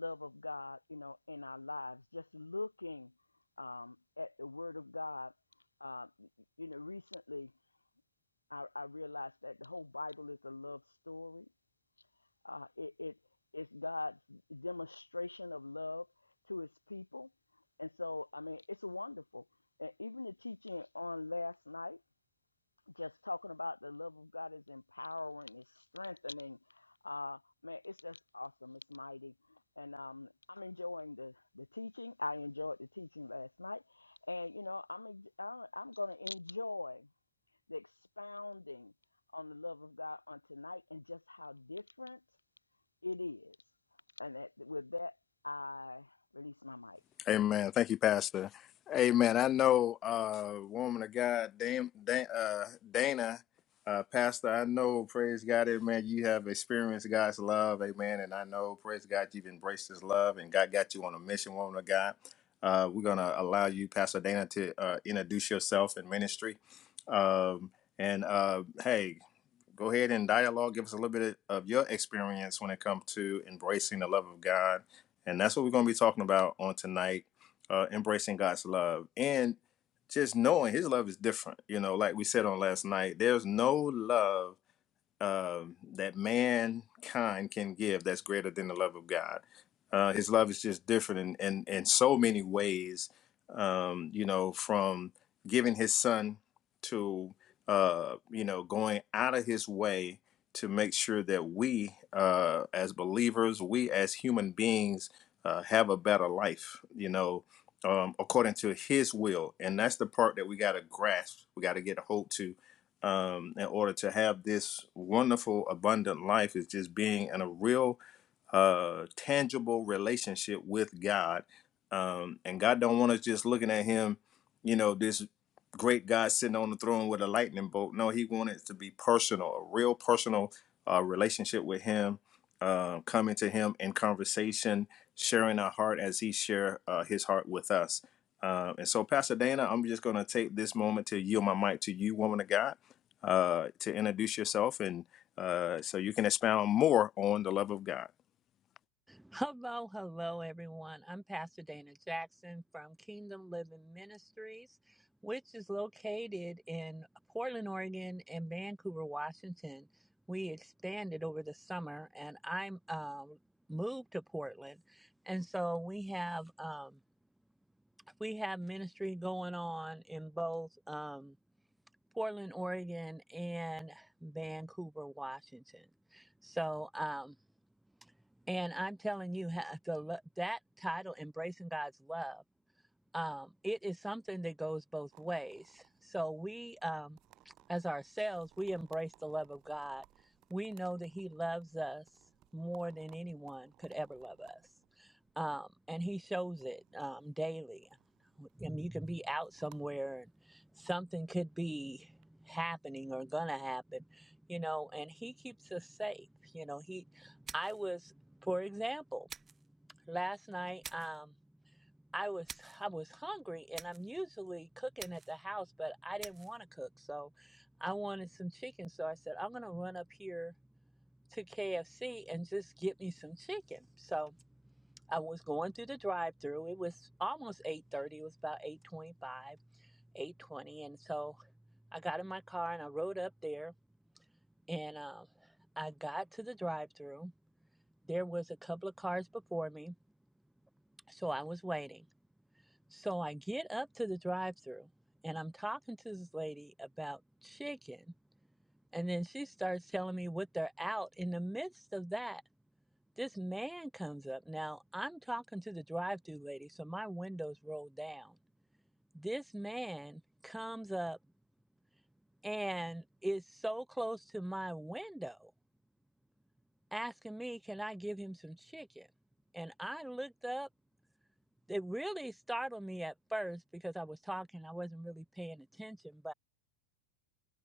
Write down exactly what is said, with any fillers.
love of God, you know, in our lives. Just looking um, at the Word of God, uh, you know, recently I, I realized that the whole Bible is a love story. Uh, it, it it's God's demonstration of love to His people, and so I mean it's wonderful. And even the teaching on last night, just talking about the love of God is empowering, is strengthening. Uh, man, it's just awesome. It's mighty, and um, I'm enjoying the the teaching. I enjoyed the teaching last night, and you know I'm en- I'm, I'm going to enjoy the expounding on the love of God on tonight and just how different it is. And that, with that, I release my mic. Amen. Thank you, Pastor. Amen. I know, uh, woman of God, Dame, Dana, uh, Dana uh, Pastor, I know, praise God, amen, you have experienced God's love, amen. And I know, praise God, you've embraced His love and God got you on a mission, woman of God. Uh, we're going to allow you, Pastor Dana, to uh, introduce yourself in ministry. Um, and uh, hey, go ahead and dialogue. Give us a little bit of your experience when it comes to embracing the love of God. And that's what we're going to be talking about on tonight, uh, embracing God's love. And just knowing His love is different. You know, like we said on last night, there's no love um, that mankind can give that's greater than the love of God. Uh, his love is just different in, in, in so many ways, um, you know, from giving His Son to, uh, you know, going out of His way to make sure that we, uh, as believers, we as human beings, uh, have a better life, you know, um, according to His will. And that's the part that we got to grasp. We got to get a hold to um, in order to have this wonderful, abundant life, is just being in a real, uh, tangible relationship with God. Um, and God don't want us just looking at Him, you know, this great God sitting on the throne with a lightning bolt. No, He wanted it to be personal, a real personal uh, relationship with Him, uh, coming to Him in conversation, sharing our heart as He share uh, His heart with us. Uh, and so, Pastor Dana, I'm just going to take this moment to yield my mic to you, woman of God, uh, to introduce yourself, and uh, so you can expound more on the love of God. Hello, hello, everyone. I'm Pastor Dana Jackson from Kingdom Living Ministries, which is located in Portland, Oregon, and Vancouver, Washington. We expanded over the summer, and I'm um, moved to Portland, and so we have um, we have ministry going on in both um, Portland, Oregon, and Vancouver, Washington. So. Um, And I'm telling you, ha- the lo- that title, Embracing God's Love, um, it is something that goes both ways. So we, um, as ourselves, we embrace the love of God. We know that He loves us more than anyone could ever love us. Um, and He shows it um, daily. I mean, you can be out somewhere and something could be happening or gonna happen, you know, and He keeps us safe. You know, He, I was, for example, last night, um, I was I was hungry, and I'm usually cooking at the house, but I didn't want to cook, so I wanted some chicken. So I said, I'm gonna run up here to K F C and just get me some chicken. So I was going through the drive-through. It was almost eight thirty. It was about eight twenty-five, eight twenty, and so I got in my car and I rode up there, and um, I got to the drive-through. There was a couple of cars before me, so I was waiting. So I get up to the drive-thru and I'm talking to this lady about chicken. And then she starts telling me what they're out. In the midst of that, this man comes up. Now, I'm talking to the drive-thru lady, so my windows roll down. This man comes up and is so close to my window, asking me, can I give him some chicken? And I looked up. It really startled me at first because I was talking. I wasn't really paying attention, but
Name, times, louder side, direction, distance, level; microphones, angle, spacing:
voice 1, 0.0-3.1 3.6-5.3 5.8-6.3 6.6-7.5 8.5-11.5 12.4-13.2 13.5-16.1 16.5-17.3 17.8-19.4 19.8-22.0 22.9-29.3 29.8-37.1 37.7-37.9 38.2-38.9 39.3-42.2 43.0-43.6 44.2-45.1 45.4-47.0, left 3 dB, 80° left, 1.1 m, -42 dB
voice 2, 47.2-53.4 53.9-62.1 62.6-66.8 67.1-67.7 68.0-69.2 69.8-74.8 75.3-77.2 77.7-79.6 80.1-84.5 85.2-89.4 89.9-93.1 93.5-95.1 95.4-96.4 96.8-97.3 97.7-100.2 100.5-105.1 105.4-107.4 107.8-112.5 113.0-118.1 118.5-121.4 121.9-124.2 124.6-125.3 125.7-130.6 130.9-132.2 132.6-138.0 138.4-142.7 143.2-145.0 145.4-148.1, left 12 dB, 30° left, 0.8 m, -32 dB
voice 3, 149.1-155.0 155.2-157.1 157.3-159.9 160.3-163.4 163.7-167.0 168.2-171.4 172.1-177.4 178.5-182.4 183.1-187.2 187.7-190.0 190.5-192.0 192.5-194.6 195.0-197.9 198.4-208.2 208.4-209.3 210.1-211.3 212.1-220.5 221.3-224.4 225.1-231.5 231.9-233.7 234.7-235.5 235.8-237.3 238.1-240.0 241.1-242.1 242.9-244.9 245.2-248.1 248.9-252.4 253.2-258.3 259.1-261.2 262.4-265.5 266.9-269.1 269.5-270.7 271.7-276.3, right 1 dB, 5° right, 0.3 m, -40 dB
sound 1, 185.1-202.3, right 18 dB, 40° right, 5.0 m, -66 dB
sound 2, 207.5-207.9 209.3-209.7 210.8-211.2 212.5-212.8 213.7-214.1 215.0-215.4 216.2-216.6, right 6 dB, 20° right, 4.2 m, -48 dB
figure-of-eight pair, 90°, 0 cm